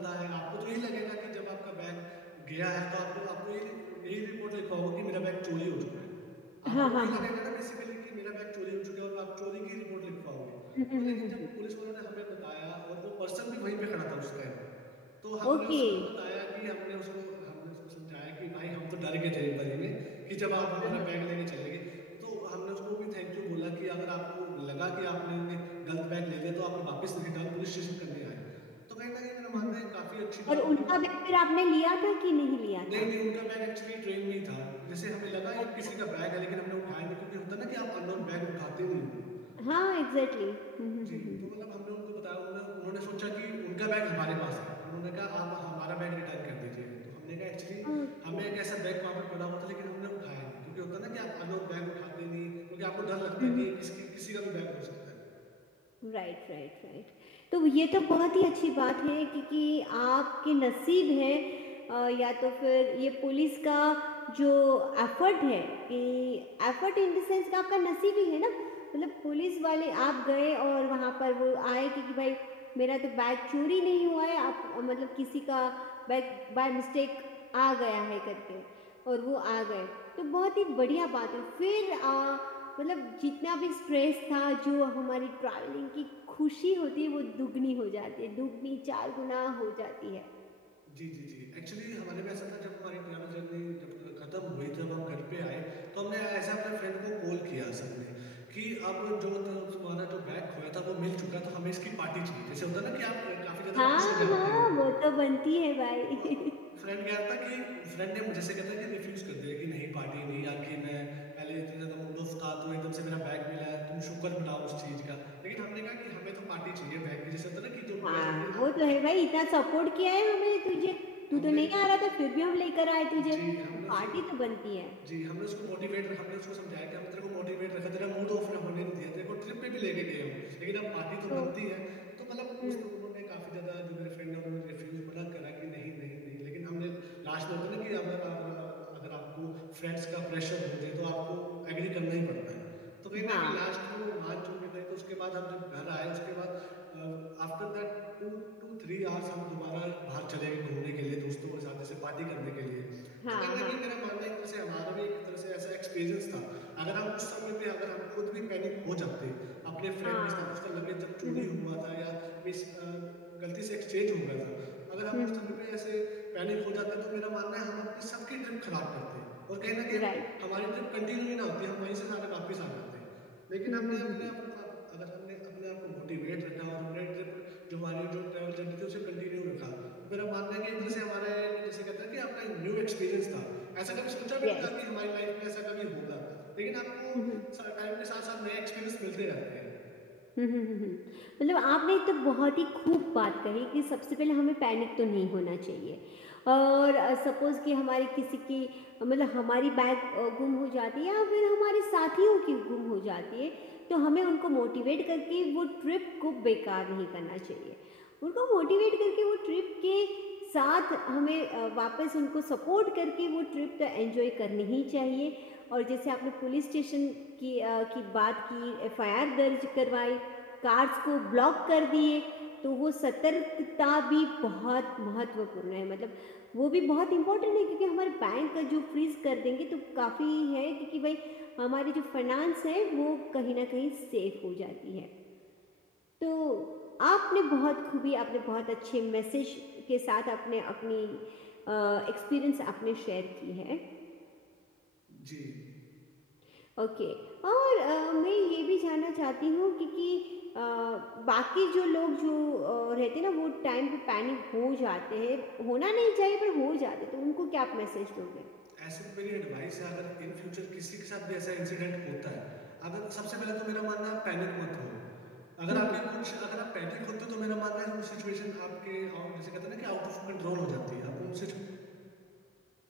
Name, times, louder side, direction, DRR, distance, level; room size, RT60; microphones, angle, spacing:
voice 1, 0.0-6.1 6.6-10.5 11.0-14.6 15.2-28.4 28.9-30.9 32.8-39.2 41.0-55.1 90.9-104.6 106.1-106.3 106.7-118.6 121.3-121.7 123.1-124.1 125.0-142.6 143.0-147.9 148.2-173.0 173.5-179.7 180.0-186.2 186.6-187.2 187.5-189.7 245.1-245.6 258.7-264.9 265.6-271.5, right 1 dB, 60° right, -2 dB, 2.2 m, -38 dB
voice 2, 6.7-7.3 10.8-11.4 15.4-16.0 20.9-21.1 29.5-29.9 30.5-33.0 39.6-41.5 47.8-48.4 53.4-53.7 56.0-72.4 72.8-77.1 77.5-78.6 79.1-79.9 80.2-90.3 103.7-106.5 118.0-121.0 121.3-123.4 123.9-125.0 131.3-131.5 132.6-132.9 143.2-143.7 153.2-153.8 160.0-160.5 161.2-161.6 165.1-165.6 169.9-170.2 173.7-174.3 180.8-181.0 184.4-184.7 187.1-187.4 190.4-210.2 210.5-220.2 220.6-235.1 236.2-236.6 237.0-243.8 246.5-247.1 247.4-258.5 265.7-266.0, left 3 dB, 30° left, 5 dB, 0.4 m, -30 dB
12.5 x 9.1 x 9.3 m, 2.7 s
head